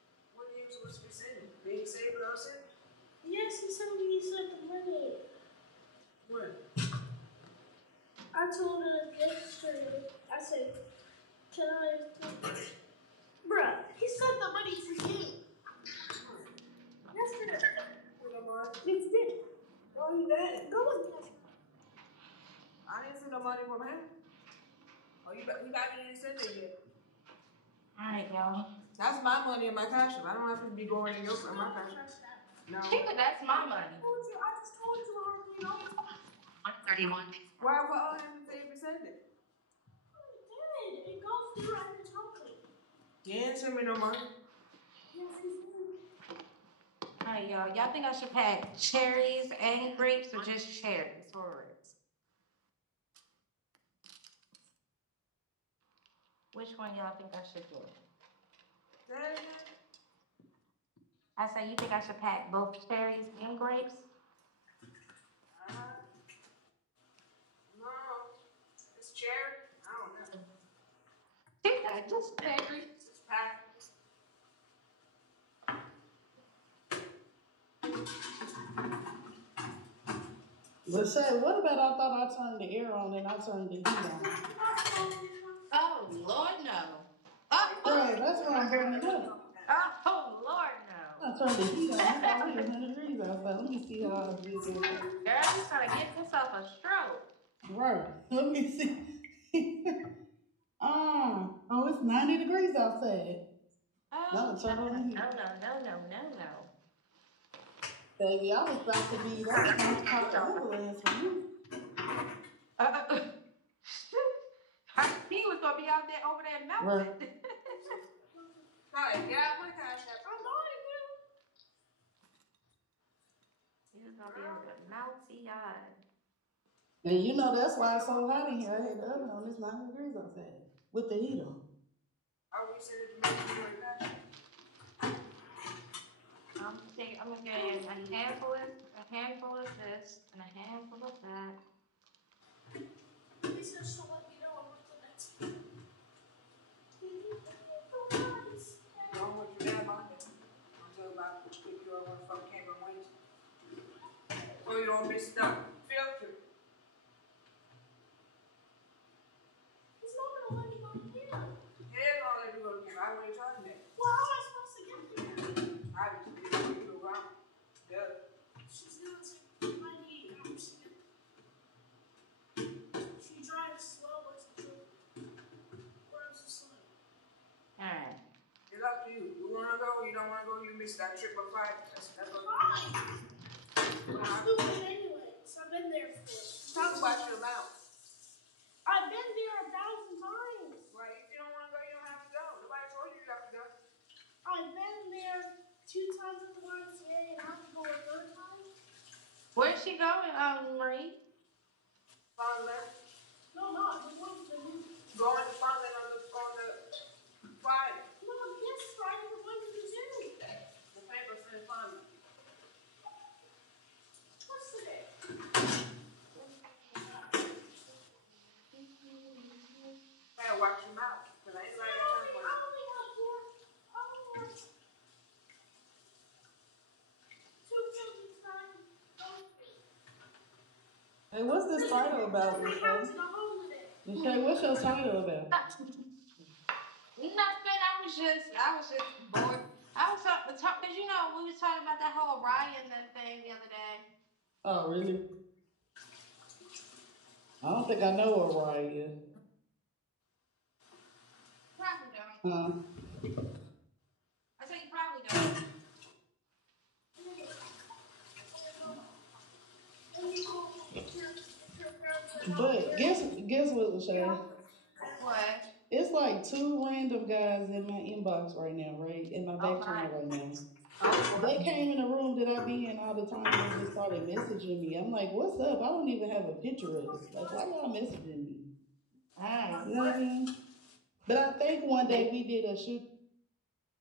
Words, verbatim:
What news was to be sent? Being saved without sin? Yes, he told me he sent the money. When? I told him yesterday, I said, can I, bruh, he sent the money to you. Yesterday. Wait, I'm on. It's did. No, he didn't. Go with me. I didn't send no money from him. Oh, you got, you got me, didn't send it yet. Alright, y'all. That's my money in my cash app. I don't have to be going in your in my cash app. No. Think that's my money. I told you, I just told you already, you know. one thirty-one. Why would I have to say if you send it? Oh, it did. It goes through right in the chocolate. You didn't send me no money. Yes, he did. Alright, y'all. Y'all think I should pack cherries and grapes or just cherries for it? Which one y'all think I should do? I say, you think I should pack both cherries and grapes? Uh, no. It's cherry? I don't know. I think I just cherry. Just pack it. But say, what about I thought I turned the air on and I turned the heat on? Oh, Lord, no. Oh, right, that's what I'm burning up. Oh, Lord, no. I turned the heat on. It's already one hundred degrees outside. Let me see how this is. Girl, you trying to get yourself a stroke. Right. Let me see. um, oh, it's ninety degrees outside. Oh, no, no, no, no, no, no, no, no. Baby, I was about to be, that's going to cause ambulance for you. Uh, he was going to be out there over there melting. Right. Right, yeah, my cash app. I'm going to. He was going to be over there melty eyed. And you know that's why it's so hot in here. I had the oven on. It's ninety degrees outside with the heat on. I would say that you make cash app. I'm gonna take, I'm gonna get a handful of a handful of this and a handful of that. Please just so let me know I'm with the next. Don't want your dad on it. I'm talking about pick you up when fuck came on Wednesday. So you don't be stuck. Filter. He's not gonna let me go to him. Yeah, gonna let you go to him. I ain't trying that. Well, how am I supposed to get here? I just did you around. Yeah. She's doing some money. Um, she, she drives slow as a trip. Or else it's slow. Alright. It's up to you. You wanna go, you don't wanna go, you miss that trip of five. That's that's what fine. I'm stupid anyway, so I've been there before. Talk about your mouth. I've been there a thousand times. Right, if you don't wanna go, you don't have to go. Nobody told you you have to go. I've been there two times at the Y M C A and I have to go a third time. Where's she going, um, Marie? Fondland. No, not. We're going to the Going to Fondland on the, on the Friday. No, this Friday we're going to the zoo. The paper says Fondland. What's today? Gotta watch your mouth, because I ain't like I only, I only have four. I only have two children's time. Hey, what's this title about, Michelle? Michelle, what's your title about? Nothing. I was just, I was just bored. I was talking, talk, because you know, we was talking about that whole Ryan thing the other day. Oh, really? I don't think I know what Ryan is. Probably don't. Huh? I say you probably don't. But guess guess what, Lachey? What? It's like two random guys in my inbox right now, right? In my back channel right now. They came in the room that I be in all the time and just started messaging me. I'm like, what's up? I don't even have a picture of this. Like, why y'all messaging me? Ah, you know what I mean? But I think one day we did a shoot.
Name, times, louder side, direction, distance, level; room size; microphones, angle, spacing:
voice 1, 0.3-7.9 8.3-15.3 15.6-16.5 17.1-17.7 18.2-19.3 19.9-21.4 22.9-24.1 25.2-26.7 29.0-32.9 34.0-36.0 37.6-39.1 40.1-42.6 43.2-44.3 45.1-46.2 59.1-59.7 64.8-64.9 65.5-66.0 67.7-68.3 68.9-70.3 73.3-73.6 75.7-75.9 76.9-77.0 77.8-81.0 83.8-85.6 87.6-89.7 91.5-92.1 94.0-94.1 94.5-96.0 107.8-108.2 108.7-110.0 111.0-111.3 111.7-112.5 114.9-115.2 117.7-118.0 118.3-118.5 118.9-121.2 124.2-124.7 127.8-128.2 129.1-129.2 132.5-136.9 137.5-138.4 139.6-139.7 142.4-156.4 157.6-157.8 160.0-167.3 167.9-168.2 168.5-170.9 172.6-176.9 177.7-177.8 178.7-188.2 188.9-193.7 194.1-195.5 195.9-199.6 202.4-214.1 214.4-216.6 216.9-218.1 220.4-224.7 225.5-225.6 227.3-228.8 229.2-230.5 231.8-232.1 232.5-234.3 234.7-234.8 239.3-239.6 246.0-247.7 250.8-251.9 253.2-253.6 254.7-254.8 255.3-255.6 256.0-256.1 257.1-263.2 264.1-264.4 265.0-265.4 270.3-270.4 270.9-271.4 272.6-272.8 273.4-274.5 277.1-277.6 279.7-280.6, left 3 dB, 85° left, 1.5 m, -38 dB
voice 2, 16.4-17.2 17.5-18.3 18.7-18.8 19.8-19.9 21.5-21.6 21.9-22.9 24.4-25.0 25.4-25.5 26.4-26.5 27.3-27.4 28.0-28.7 32.7-34.0 35.6-35.9 36.4-37.4 44.9-45.4 46.3-46.4 47.2-51.7 56.5-57.9 59.3-59.6 61.4-63.9 70.3-70.4 71.6-72.8 85.7-88.0 88.5-88.9 89.7-91.2 92.0-92.7 94.0-94.8 95.3-97.2 104.1-106.7 107.5-107.9 109.0-109.1 109.5-110.5 112.8-113.3 113.8-114.4 114.9-118.0 123.9-125.9 136.6-141.5 177.8-178.2 183.5-183.8 199.6-201.1 216.3-217.0 218.7-220.0 229.2-229.4 234.1-234.4 235.5-236.1 236.5-239.6 239.9-244.0 251.8-252.4 254.6-255.5 265.2-265.7 269.6-270.1 271.0-271.5 279.4-279.9 282.1-282.2, right 4 dB, 85° right, 0.9 m, -35 dB
voice 3, 80.9-84.2 87.9-89.3 91.2-95.0 97.6-99.1 99.5-100.1 100.8-103.4 104.3-105.2 108.2-111.4 116.8-117.0 127.0-130.6 130.9-131.6 231.3-233.0 234.1-235.5 244.6-245.3 247.6-249.2 252.4-253.1 255.3-255.5 260.9-261.0 262.4-264.4 265.9-270.6 271.4-278.6 279.8-280.5 281.2-283.0, right 1 dB, 35° right, 1.2 m, -33 dB
9.5 x 8.4 x 3.4 m
head